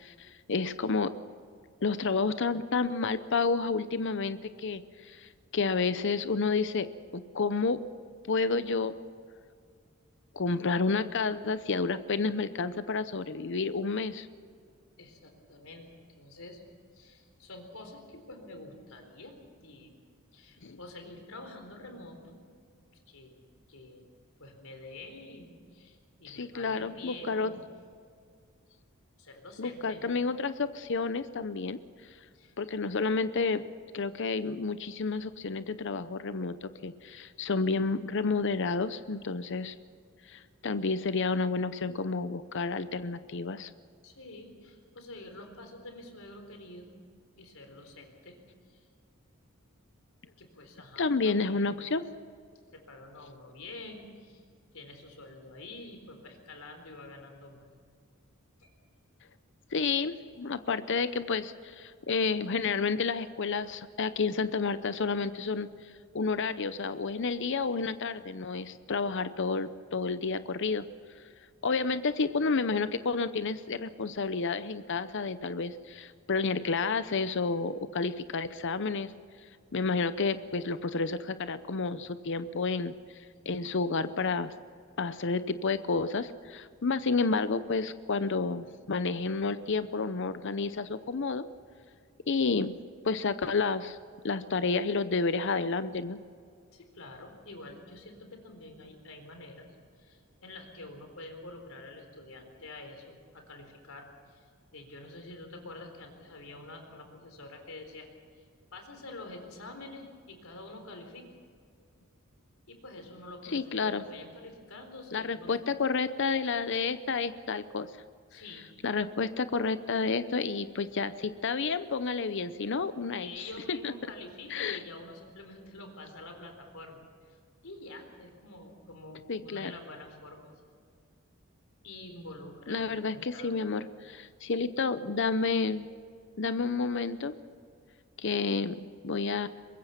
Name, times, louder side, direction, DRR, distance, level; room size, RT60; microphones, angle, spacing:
voice 1, 0.0-1.1 1.8-6.9 7.1-7.8 8.3-8.9 10.3-14.3 20.6-20.8 26.3-27.5 29.6-31.8 32.6-33.6 33.9-39.7 40.3-43.7 51.0-52.0 59.7-65.7 66.1-70.9 71.6-79.1 79.7-82.9 83.5-84.5 85.0-91.4 92.3-92.8 93.0-94.0 94.2-96.2 113.4-114.0 115.1-118.0 118.3-118.4 118.8-123.3 123.7-123.9 124.5-124.8 129.3-129.7 132.7-135.9 136.4-137.4 138.2-139.5, left 4 dB, 60° left, 12 dB, 0.7 m, -30 dB
voice 2, 15.0-16.6 16.9-19.4 19.6-19.9 20.3-22.4 23.1-23.4 23.7-24.1 24.4-27.6 29.2-30.0 32.3-32.6 44.0-46.9 47.4-48.4 48.6-48.9 50.4-51.8 52.7-54.4 54.7-57.7 58.6-58.7 96.7-99.7 99.9-108.1 108.4-108.5 108.7-111.4 112.7-115.5 118.3-118.7 123.2-127.4 127.6-130.5 131.8-133.5, left 2 dB, 80° left, 5 dB, 4.1 m, -47 dB
23.5 x 21.0 x 5.9 m, 2.2 s
head